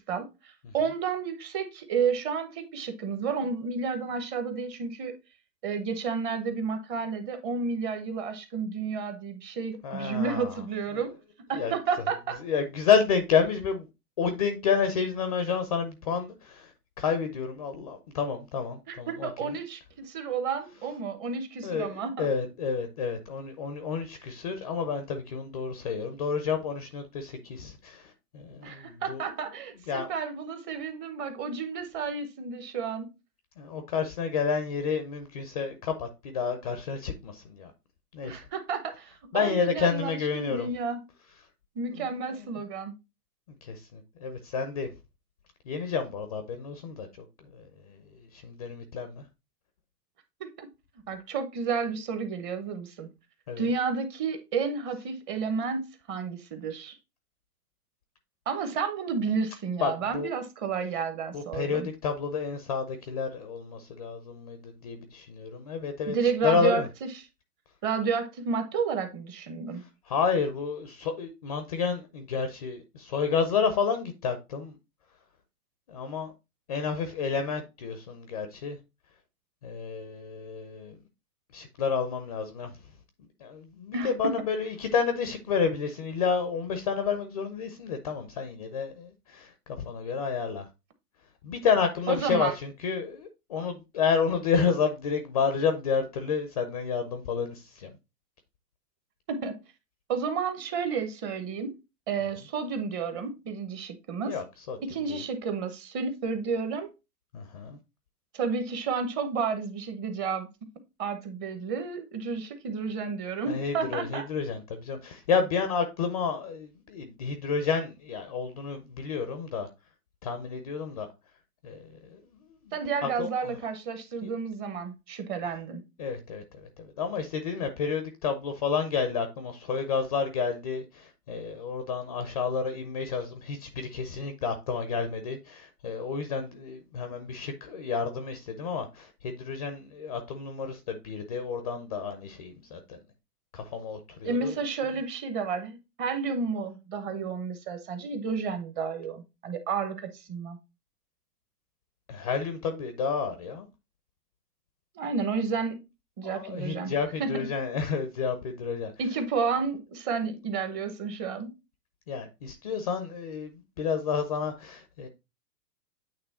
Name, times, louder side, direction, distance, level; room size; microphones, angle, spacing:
voice 1, 0.7-5.1 5.6-11.1 11.5-12.4 18.9-22.3 28.6-33.1 38.2-41.0 41.8-42.9 50.4-50.7 51.1-53.1 53.6-57.0 58.5-61.9 66.1-67.1 67.8-69.8 83.9-84.3 92.1-92.5 99.3-99.6 100.1-101.7 102.1-104.4 104.8-106.9 108.3-110.5 111.0-114.3 122.7-125.8 144.2-150.6 155.0-155.8 156.2-156.9 157.2-157.5 159.0-161.5, right 5 dB, 20° right, 0.7 m, -31 dB
voice 2, 9.8-10.6 10.9-11.1 11.5-11.7 12.4-13.9 14.2-19.6 21.6-29.2 29.9-30.1 33.6-37.7 38.1-38.4 39.3-40.7 41.9-42.1 43.6-44.9 45.7-47.1 47.5-49.2 53.5-53.7 59.8-60.3 61.3-66.2 66.4-66.9 70.1-74.8 75.9-76.3 76.7-78.8 79.6-80.9 81.5-82.7 83.4-90.7 91.4-97.9 104.3-104.8 105.1-105.2 107.3-107.8 113.4-119.7 120.2-121.1 121.6-122.7 123.0-123.3 124.2-124.3 126.0-126.7 127.0-143.0 143.5-144.5 152.1-153.7 156.2-158.9 162.1-165.1, left 6 dB, 25° left, 0.4 m, -30 dB
8.7 x 3.1 x 4.0 m
hypercardioid pair, 135°, 48 cm